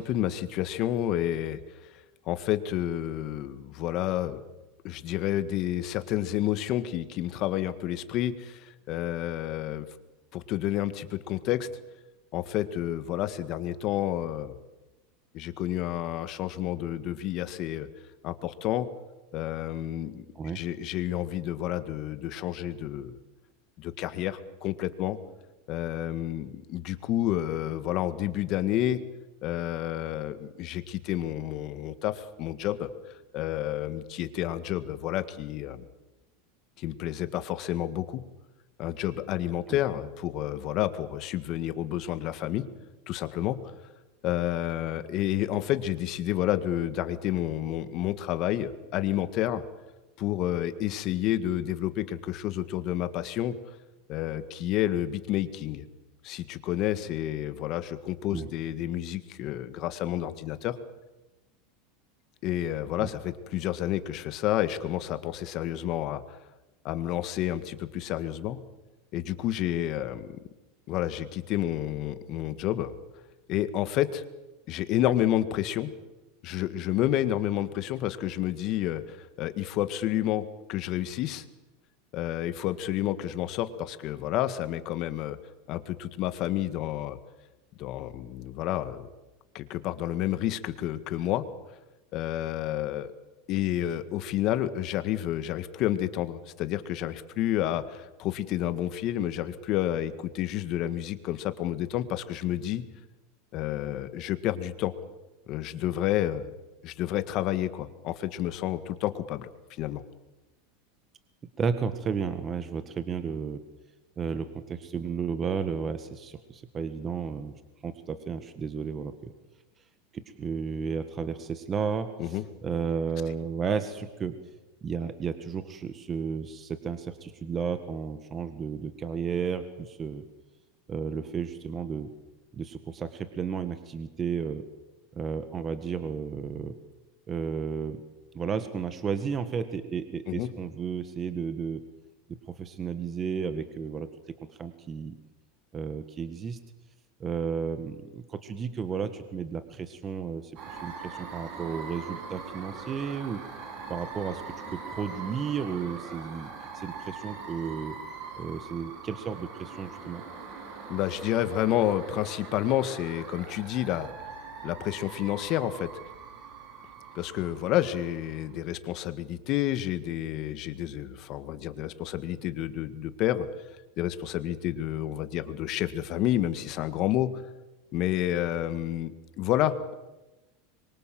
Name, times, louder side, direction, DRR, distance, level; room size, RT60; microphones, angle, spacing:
voice 1, 0.0-1.6 2.3-4.4 4.8-9.9 10.3-11.7 12.3-14.5 15.3-17.9 18.2-18.9 19.3-20.3 20.5-23.2 23.8-25.2 25.7-29.0 29.4-32.9 33.3-35.9 36.8-38.2 38.8-42.7 43.1-43.6 44.2-49.6 50.2-53.6 54.1-55.9 56.2-60.8 62.4-66.4 66.8-68.6 69.1-70.4 70.9-72.9 73.5-74.2 74.7-75.9 76.4-81.4 82.1-85.4 85.7-87.2 87.8-89.1 89.5-91.4 92.1-93.1 93.5-102.8 103.5-104.9 105.5-106.5 106.8-109.5 109.8-110.0 122.2-122.4 140.3-140.5 160.9-164.1 164.6-165.9 167.2-173.5 174.0-177.3 177.9-179.9, left 12 dB, 45° left, 11 dB, 1.8 m, -30 dB
voice 2, 111.6-113.6 114.2-117.5 117.8-119.3 120.1-124.3 124.8-130.2 130.9-132.1 132.6-134.6 135.1-136.7 137.3-138.0 138.3-141.8 142.3-144.1 144.5-145.1 145.7-146.6 147.2-153.4 153.9-154.4 154.7-156.5 156.7-158.0 158.4-160.2, right 6 dB, 25° right, 10 dB, 1.7 m, -33 dB
sound 1, 150.6-168.5, right 5 dB, 40° right, 7.4 m, -42 dB
25.5 x 23.5 x 7.8 m, 1.1 s
supercardioid pair, 135°, 0 cm